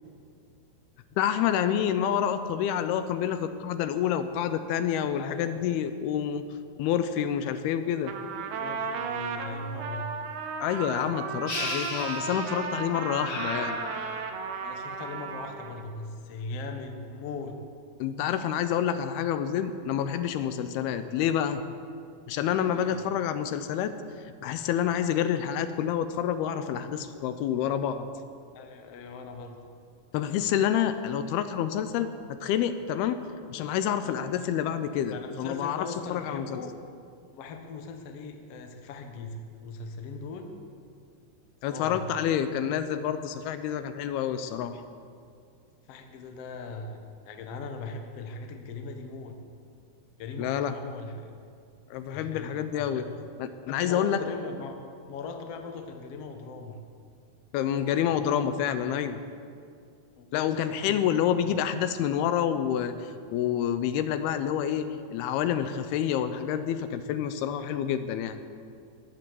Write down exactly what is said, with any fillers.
بتاع احمد امين ما وراء الطبيعه، اللي هو كان بيقول لك القاعده الاولى والقاعده الثانيه والحاجات دي ومورفي ومش عارف ايه وكده. مورفي ايوه ايوه هو ده. ايوه يا عم اتفرجت عليه طبعا، بس انا اتفرجت عليه مره واحده يعني. انا اتفرجت عليه مره واحده برضه بس جامد موت. انت عارف انا عايز اقول لك على حاجه يا ابو زيد، انا ما بحبش المسلسلات ليه بقى؟ عشان انا لما باجي اتفرج على المسلسلات بحس ان انا عايز اجري الحلقات كلها واتفرج واعرف الاحداث على طول ورا بعض. ايوه ايوه انا برضه. فبحس ان انا لو اتفرجت على مسلسل هتخنق تمام، عشان عايز اعرف الاحداث اللي بعد كده، انا فما مسلسل بعرفش برضه انا اتفرج على مسلسل. بحبه وبحب مسلسل ايه آه سفاح الجيزه، المسلسلين دول فوق. اتفرجت عليه كان نازل برضه سفاح الجيزه، كان حلو قوي الصراحه. سفاح الجيزه ده يا جدعان انا بحب الحاجات الجريمه دي موت، جريمه لا ودراما لا، والحاجات دي. انا بحب الحاجات دي قوي. انا عايز ما وراء اقول لك الطبيعه ما ما وراء الطبيعه برضه كانت جريمه ودراما. كان جريمه ودراما فعلا ايوه. لا وكان حلو اللي هو بيجيب احداث من ورا و... وبيجيب لك بقى اللي هو ايه العوالم الخفيه والحاجات دي، فكان فيلم الصراحه حلو جدا يعني.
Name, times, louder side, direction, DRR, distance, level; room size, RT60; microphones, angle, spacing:
voice 1, 1.2-6.4 6.8-8.1 10.6-13.8 18.0-21.6 22.3-23.9 24.4-28.1 30.1-32.1 32.4-33.2 33.5-36.6 41.6-44.8 50.4-50.7 51.9-53.0 53.4-54.2 57.5-59.2 60.3-64.9 65.1-68.4, left 9 dB, 80° left, 10 dB, 2.6 m, -28 dB
voice 2, 5.2-5.6 8.6-10.1 14.6-17.6 22.7-23.0 28.5-29.6 35.1-36.7 37.3-40.5 41.7-42.1 45.9-49.4 50.2-51.3 52.1-53.3 53.7-54.8 55.1-56.8 58.1-58.3 60.2-61.1 61.4-61.6, left 4 dB, 65° left, 4 dB, 1.5 m, -39 dB
Trumpet, 8.0-15.9, right 5 dB, 80° right, 3.1 m, -35 dB
sound 1, 11.5-12.8 13.2-14.5, left 2 dB, 40° left, 2.8 m, -36 dB
16.0 x 11.0 x 6.9 m, 2.3 s
omnidirectional pair, 4.6 m